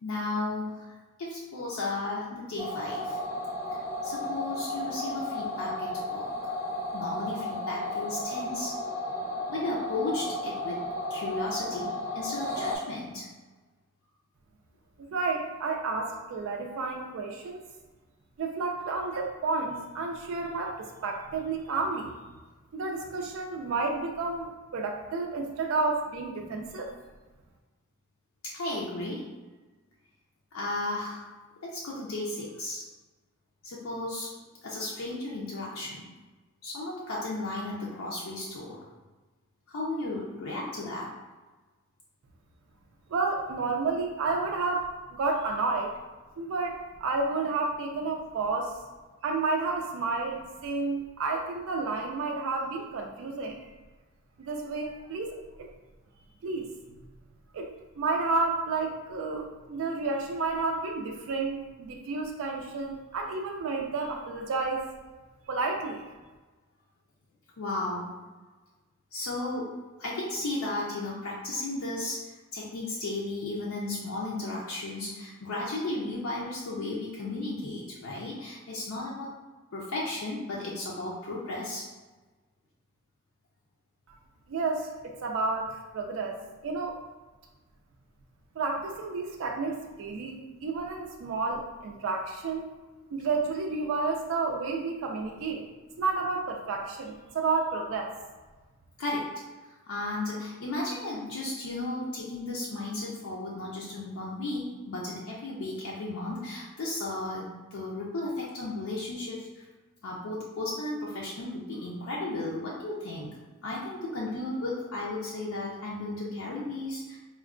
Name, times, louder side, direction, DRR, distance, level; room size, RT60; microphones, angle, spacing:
voice 1, 0.0-3.2 4.0-6.3 6.9-8.8 9.5-10.8 11.1-13.3 28.4-29.2 30.5-31.3 31.6-32.8 33.6-34.3 34.6-36.1 36.6-38.8 39.7-41.1 67.6-68.1 69.1-69.7 70.0-79.3 79.7-81.9 99.0-99.3 99.7-109.6 110.0-113.3 113.6-117.2, left 2 dB, 75° left, -5 dB, 0.5 m, -34 dB
sound 1, 2.6-12.8, left 1 dB, 10° right, 0.5 m, -34 dB
voice 2, 15.0-17.6 18.4-22.2 22.7-26.9 43.1-45.9 46.4-48.8 49.2-53.7 54.4-55.7 56.4-56.7 57.5-64.9 65.5-66.0 84.5-87.0 88.6-92.7 93.1-95.7 96.0-98.2, right 3 dB, 65° right, 1 dB, 0.3 m, -31 dB
4.3 x 2.2 x 2.4 m, 1.2 s
head